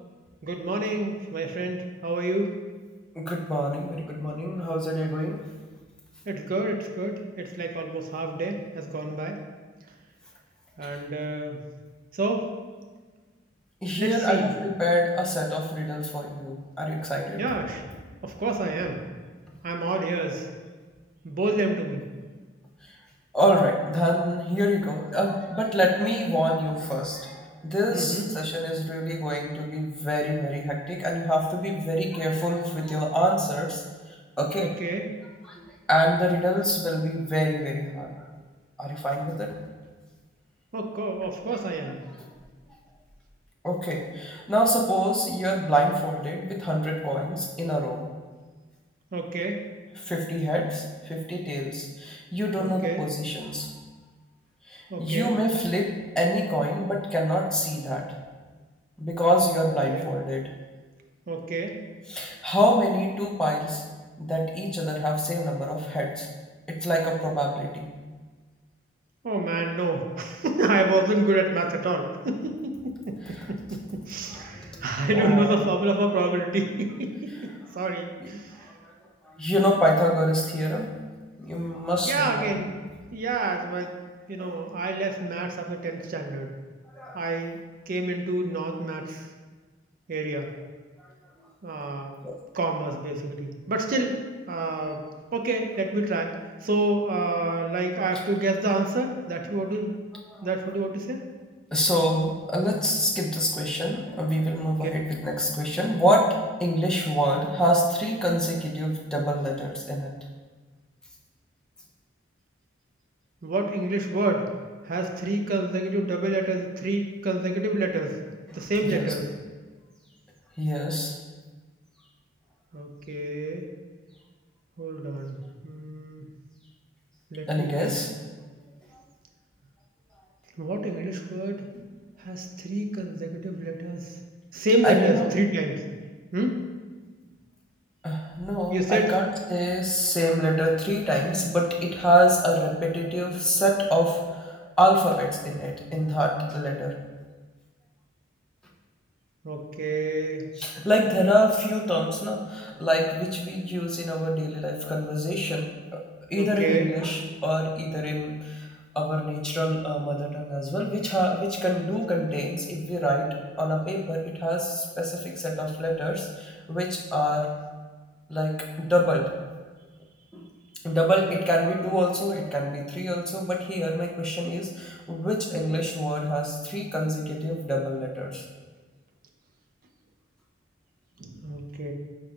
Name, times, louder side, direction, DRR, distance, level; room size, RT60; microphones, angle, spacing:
voice 1, 0.4-2.5 6.3-9.4 10.8-11.6 12.1-12.5 13.9-14.5 17.4-17.8 18.2-19.0 19.6-20.5 21.2-22.1 27.9-28.3 34.6-35.1 40.7-42.0 49.1-49.6 52.6-53.0 54.9-55.3 59.9-60.1 61.3-61.8 69.2-73.2 73.5-73.6 74.0-78.5 82.1-82.7 83.1-83.9 84.3-86.5 87.1-87.6 87.9-89.2 90.1-90.5 91.6-92.1 92.5-94.2 94.5-95.0 95.3-96.3 96.6-99.9 100.4-101.2 104.7-104.9 113.4-114.5 114.9-118.1 118.5-119.3 122.7-123.6 124.8-125.4 125.6-126.2 127.3-127.9 130.6-131.7 132.2-134.1 134.5-135.8 136.3-136.6 138.7-139.1 149.4-150.5 156.3-156.9 181.2-181.9, right 2 dB, 50° right, 4 dB, 0.4 m, -28 dB
voice 2, 3.2-5.4 10.9-11.0 13.8-17.4 23.3-27.4 27.6-33.8 34.4-34.7 35.4-35.6 35.9-38.1 38.8-39.5 41.5-41.6 42.1-42.2 43.6-48.0 50.0-53.7 54.7-55.9 56.2-58.0 59.0-60.4 62.1-63.8 64.2-66.3 66.7-67.9 73.3-73.5 74.2-74.8 75.1-75.5 78.2-78.3 79.4-80.9 81.4-82.5 84.4-84.6 86.9-87.2 92.2-92.4 100.3-100.5 101.7-106.3 106.6-110.1 118.8-119.1 120.6-121.1 127.5-128.1 134.8-135.3 138.0-147.0 150.6-156.0 156.3-158.7 158.9-163.3 163.6-167.5 168.3-169.3 170.3-170.5 170.8-178.4, equal, 5° left, -3 dB, 0.5 m, -26 dB
5.2 x 3.8 x 2.4 m, 1.4 s
head